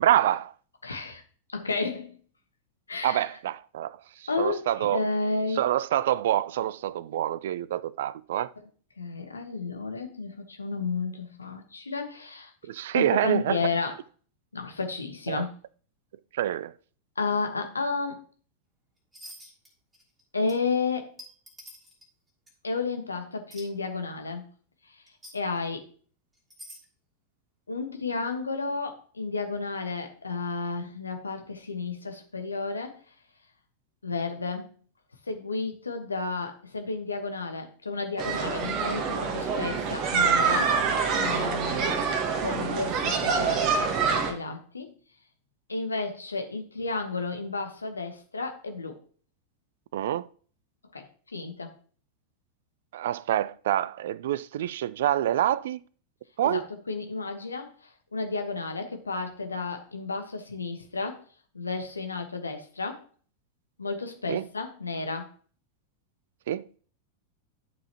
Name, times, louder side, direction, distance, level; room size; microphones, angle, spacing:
voice 1, 0.0-0.5 3.0-5.0 5.6-8.5 12.6-13.6 15.3-15.4 16.3-16.7 49.9-50.3 52.9-55.8 56.4-56.7 64.3-64.5 66.5-66.7, right 12 dB, 55° right, 0.4 m, -26 dB
voice 2, 0.8-1.2 1.5-2.2 2.9-3.2 4.3-5.6 9.0-12.5 12.9-14.0 14.5-15.5 17.2-18.2 20.3-21.1 22.6-24.4 24.9-25.0 25.3-25.9 27.7-33.0 34.0-34.7 35.3-40.9 41.2-42.0 42.4-44.9 45.7-49.0 50.9-51.7 56.4-61.2 61.5-63.0 63.8-65.3, left 4 dB, 75° left, 1.3 m, -32 dB
sound 1, 19.1-19.7 19.9-20.2 20.5-20.6 21.2-22.0 22.5-22.6 23.5-23.7 25.1-25.3 26.3-26.9, equal, 5° right, 3.0 m, -46 dB
sound 2, 38.2-44.3, right 5 dB, 35° right, 1.4 m, -26 dB
11.0 x 7.0 x 2.9 m
figure-of-eight pair, 90°, 0 cm